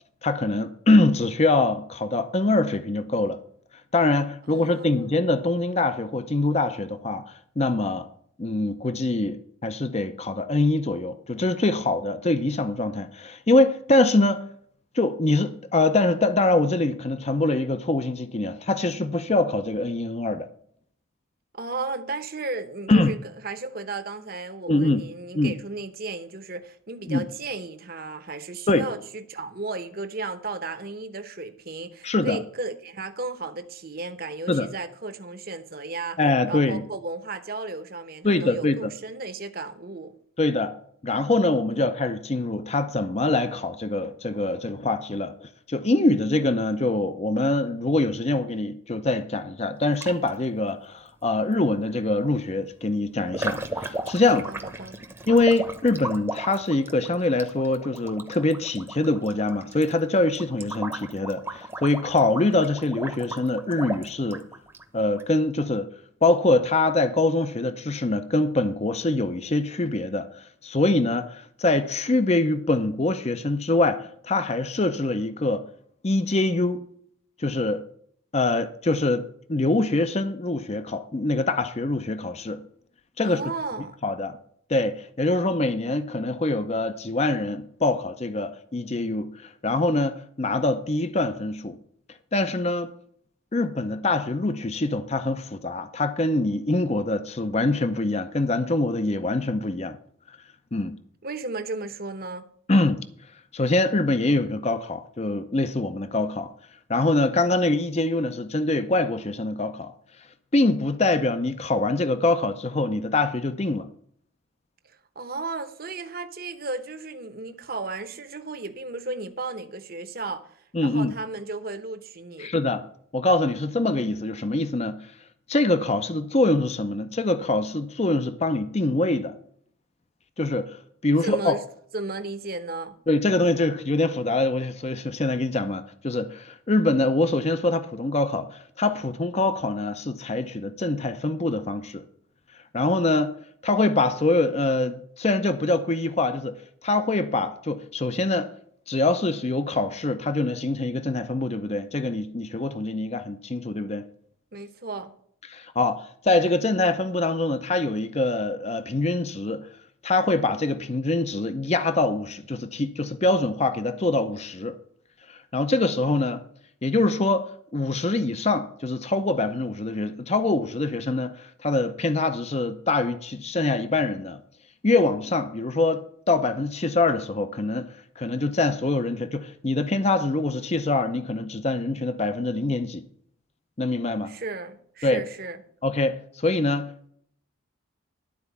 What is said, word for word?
他可能只需要考到 N 二水平就够了。当然，如果说顶尖的东京大学或京都大学的话，那么嗯，估计还是得考到 N 一左右，就这是最好的、最理想的状态。因为但是呢，就你是呃，但是但当然我这里可能传播了一个错误信息给你啊，他其实是不需要考这个 N 一 N 二的。哦，但是你就是跟还是回到刚才我问嗯您，您给出嗯那建议，就是您比较嗯，建议他还是需对，要去掌握一个这样到达 N 一的水平，是的，可以更给他更好的体验感，尤是的，其在课程选择呀，哎，然后包对，括文化交流上面，他对的，能有更对的。深的一些感悟。对的，然后呢，我们就要开始进入他怎么来考这个这个这个话题了。就英语的这个呢，就我们如果有时间，我给你就再讲一下。但是先把这个呃日文的这个入学给你讲一下。是这样，因为日本它是一个相对来说就是特别体贴的国家嘛，所以它的教育系统也是很体贴的。所以考虑到这些留学生的日语是呃跟就是包括他在高中学的知识呢，跟本国是有一些区别的，所以呢，在区别于本国学生之外，他还设置了一个 E J U，就是呃就是留学生入学考那个大学入学考试，这个是统一哦，考的。对，也就是说每年可能会有个几万人报考这个 E J U，然后呢拿到第一段分数。但是呢，日本的大学录取系统它很复杂，它跟你英国的是完全不一样，跟咱中国的也完全不一样。嗯，为什么这么说呢？首先日本也有一个高考，就类似我们的高考。然后呢，刚刚那个 E J U 呢是针对外国学生的高考，并不代表你考完这个高考之后，你的大学就定了。哦，所以他这个就是你，你考完试之后，也并不是说你报哪个学校，然后他嗯嗯，们就会录取你。是的，我告诉你是这么个意思，就什么意思呢？这个考试的作用是什么呢？这个考试作用是帮你定位的，就是比如说怎么哦，怎么理解呢？对，这个东西就有点复杂了，我就所以说现在给你讲嘛，就是日本的，我首先说它普通高考，它普通高考呢是采取的正态分布的方式，然后呢，它会把所有呃，虽然这不叫归一化，就是它会把就首先呢，只要是有考试，它就能形成一个正态分布，对不对？这个你你学过统计，你应该很清楚，对不对？没错。啊，在这个正态分布当中呢，它有一个呃平均值，它会把这个平均值压到五十，就是提就是标准化给它做到五十，然后这个时候呢，也就是说五十以上就是超过百分之五十的学超过五十的学生呢，他的偏差值是大于其剩下一半人的。越往上，比如说到百分之七十二的时候，可能可能就占所有人群，就你的偏差值如果是七十二，你可能只占人群的百分之零点几，能明白吗？是是对。是。OK，所以呢，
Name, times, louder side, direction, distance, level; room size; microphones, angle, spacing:
voice 1, 0.2-3.4 3.9-8.1 8.4-14.4 14.9-20.5 22.9-23.1 24.7-25.0 25.3-25.5 27.1-27.2 28.7-28.9 32.0-32.4 34.5-34.7 36.2-36.8 38.2-38.9 40.4-40.7 41.0-45.3 45.7-54.4 55.3-64.4 64.9-65.9 66.2-75.6 76.0-76.8 77.4-77.8 78.3-82.6 83.2-83.4 84.0-84.4 84.7-91.7 92.3-92.9 93.5-100.0 100.7-101.0 102.7-103.0 103.5-106.5 106.9-109.9 110.5-113.9 120.7-121.1 122.4-122.9 123.1-125.1 125.5-129.3 130.4-130.8 131.0-131.6 133.1-142.0 142.7-143.4 143.6-146.6 146.8-148.5 148.9-154.0 155.5-159.7 160.0-164.8 165.3-166.4 166.8-174.4 174.8-177.9 178.2-183.0 183.8-184.3 185.0-185.2 185.8-187.1, left 2 dB, 30° left, 0.6 m, -24 dB
voice 2, 4.5-5.2 21.5-36.2 36.5-40.1 41.7-41.9 54.3-55.0 83.2-84.0 101.2-102.5 115.2-120.5 120.8-122.5 131.2-131.6 131.9-133.0 154.5-155.1 184.3-185.6, right 3 dB, 45° right, 0.9 m, -34 dB
sound 1, 50.0-50.4 51.5-51.6 53.3-65.2, right 2 dB, 10° right, 0.9 m, -35 dB
12.0 x 4.5 x 8.2 m
head